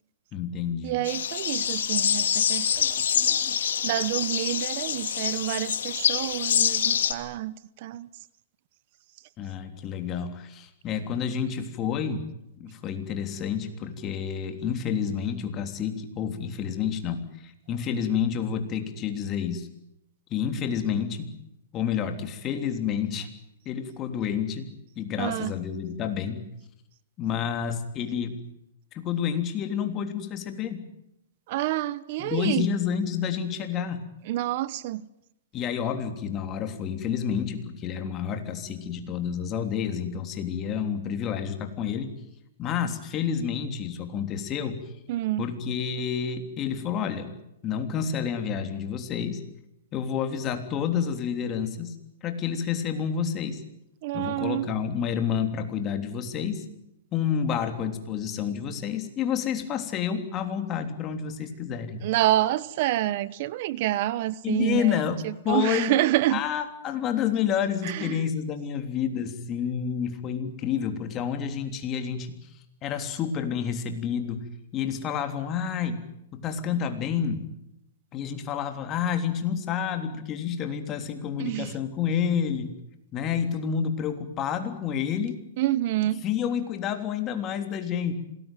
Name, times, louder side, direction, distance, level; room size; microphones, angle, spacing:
voice 1, 0.3-1.0 9.4-12.3 12.6-19.7 20.3-21.3 21.7-23.3 23.6-24.7 25.0-26.4 27.2-28.4 28.9-30.8 32.2-34.0 35.5-42.1 42.6-44.8 45.4-47.4 47.6-49.4 49.9-51.9 52.2-53.6 54.1-56.7 57.1-62.0 64.4-65.9 66.3-72.4 72.8-74.4 74.7-76.0 76.3-77.4 78.1-82.7 83.1-85.3 86.2-88.1, left 8 dB, 25° left, 3.3 m, -29 dB
voice 2, 0.8-3.6 3.8-7.5 7.8-8.1 25.2-25.5 31.5-32.7 34.3-35.0 45.1-45.4 54.0-54.7 62.0-65.0 65.2-66.4 67.8-68.1 81.4-81.7 85.6-86.2, right 14 dB, 50° right, 1.0 m, -28 dB
sound 1, 1.1-7.1, left 8 dB, 80° left, 2.6 m, -26 dB
27.0 x 19.5 x 9.2 m
hypercardioid pair, 150°, 0 cm